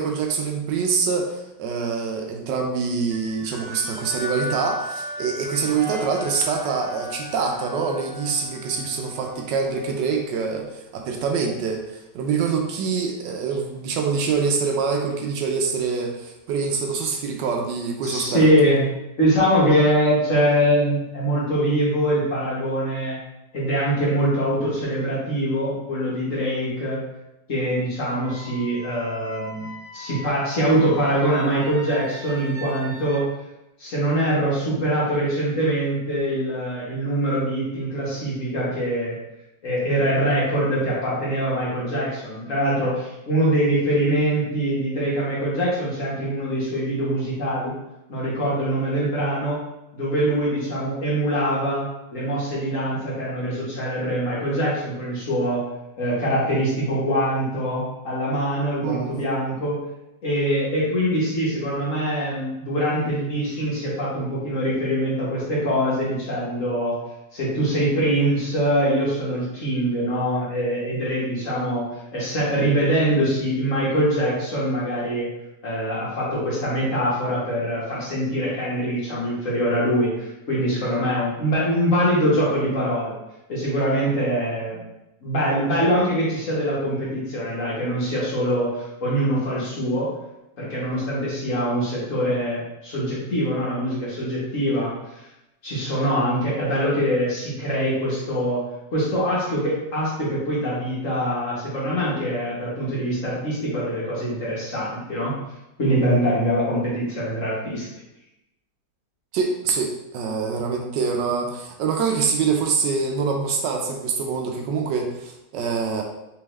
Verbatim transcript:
Michael Jackson e Prince, eh, entrambi, diciamo, questa, questa rivalità, e, e questa rivalità tra l'altro è stata eh, citata, no? Nei dissing che si sono fatti Kendrick e Drake eh, apertamente. Non mi ricordo chi eh, diciamo diceva di essere Michael, chi diceva di essere Prince, non so se ti ricordi questo aspetto. Sì, diciamo che cioè, è molto vivo il paragone ed è anche molto autocelebrativo quello di Drake, che diciamo si, uh, si, pa- si autoparagona a Michael Jackson in quanto, se non erro, ha superato recentemente il, il numero di hit in classifica che era il record che apparteneva a Michael Jackson. Tra l'altro uno dei riferimenti di Drake a Michael Jackson c'è anche in uno dei suoi video musicali, non ricordo il nome del brano, dove lui diciamo emulava le mosse di danza che hanno reso celebre Michael Jackson, con il suo eh, caratteristico guanto alla mano, il guanto bianco, e, e quindi sì, secondo me durante il dissing si è fatto un pochino riferimento a queste cose dicendo: se tu sei Prince, io sono il King, no? E, e Drake, diciamo, se, rivedendosi in Michael Jackson, magari eh, ha fatto questa metafora per far sentire Kendrick, diciamo, inferiore a lui. Quindi secondo me è un, be- un valido gioco di parole, e sicuramente è bello, bello anche che ci sia della competizione, dai, che non sia solo ognuno fa il suo, perché nonostante sia un settore soggettivo, no? La musica è soggettiva, ci sono anche, è bello che si crei questo, questo astio, che, astio che poi dà vita, secondo me, anche dal punto di vista artistico, a delle cose interessanti, no? Quindi ben venga la competizione tra artisti. Sì, sì, è veramente una, è una cosa che si vede forse non abbastanza in questo mondo, che comunque eh,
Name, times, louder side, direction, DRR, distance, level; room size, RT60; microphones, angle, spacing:
voice 1, 0.0-18.5 58.8-59.2 109.3-116.0, right 5 dB, 75° right, 3 dB, 1.2 m, -25 dB
sound 1, 3.1-10.2, equal, 60° right, 0.8 m, -36 dB
voice 2, 18.0-18.8 19.2-23.2 23.5-27.0 27.5-29.7 29.9-33.3 33.8-39.1 39.6-47.7 48.1-49.6 49.9-51.8 52.1-55.6 56.0-59.8 60.2-66.9 67.3-71.9 72.1-75.3 75.6-83.1 83.5-84.8 85.2-90.1 90.6-94.9 95.6-98.6 98.9-105.3 105.8-107.9, equal, 45° left, -7 dB, 1.4 m, -23 dB
Wind instrument woodwind instrument, 28.1-33.2, left 1 dB, 25° left, 0.9 m, -40 dB
3.4 x 3.4 x 3.1 m, 0.92 s
omnidirectional pair, 2.0 m